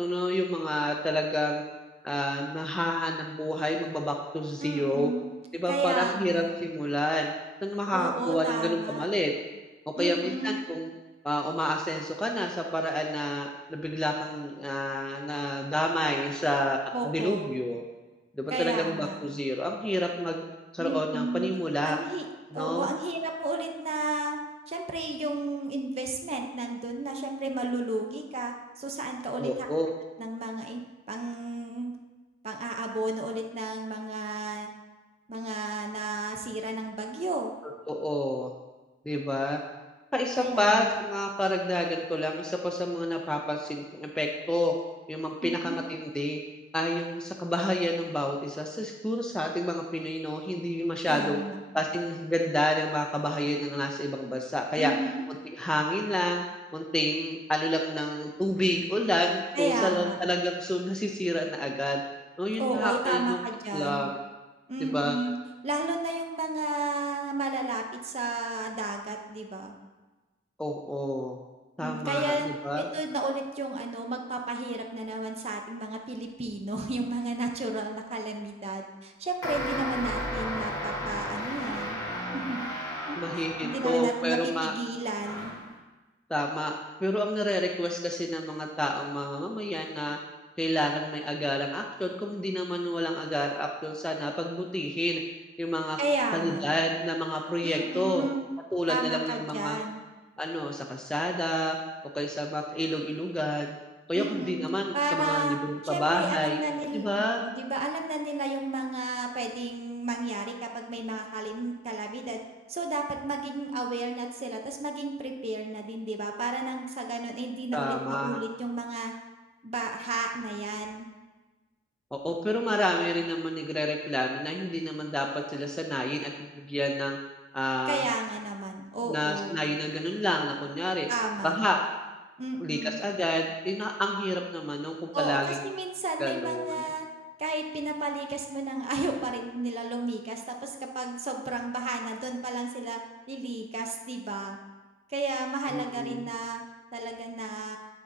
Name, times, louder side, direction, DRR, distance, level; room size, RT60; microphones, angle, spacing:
voice 1, 0.0-1.6 2.0-5.1 5.5-7.3 7.6-9.3 10.0-10.9 11.2-16.8 17.0-17.8 18.4-20.4 20.7-22.0 22.5-22.9 29.4-29.9 37.9-38.5 39.1-39.6 40.1-44.7 45.1-46.4 46.7-51.4 51.7-54.9 55.4-56.4 56.7-62.0 62.4-63.4 63.7-64.2 64.8-65.2 70.6-71.4 71.8-72.9 83.2-84.7 86.3-86.7 87.0-90.2 90.6-95.2 95.6-96.0 96.3-98.3 98.7-99.8 100.4-101.8 102.1-103.8 104.1-106.6 106.9-107.4 117.7-118.4 122.1-127.2 127.5-128.0 129.1-131.1 131.4-131.8 132.6-135.6 136.2-136.8 145.7-146.3, equal, 5° left, 1 dB, 0.5 m, -29 dB
voice 2, 4.6-5.3 5.7-6.5 7.9-9.1 10.0-10.6 16.9-17.5 18.5-19.2 20.8-21.5 21.8-22.2 22.5-24.4 24.7-29.7 30.2-30.8 31.1-31.9 32.4-34.7 35.3-37.5 40.4-40.9 45.4-45.7 51.1-51.6 54.8-55.2 59.5-60.2 62.6-64.1 64.7-65.4 65.6-69.7 71.8-72.5 72.8-82.0 82.3-82.7 83.1-85.6 96.0-96.7 97.6-98.5 98.9-100.0 104.1-104.7 104.9-112.4 112.7-119.1 119.6-121.1 127.9-129.6 131.1-131.6 132.4-133.0 135.1-137.1 137.4-143.0 143.3-144.6 145.1-146.6 146.9-147.8, right 2 dB, 35° right, 4 dB, 0.7 m, -32 dB
sound 1, 79.4-84.5 85.2-85.7, equal, 20° left, 1.4 m, -34 dB
8.6 x 8.1 x 2.7 m, 1.2 s
head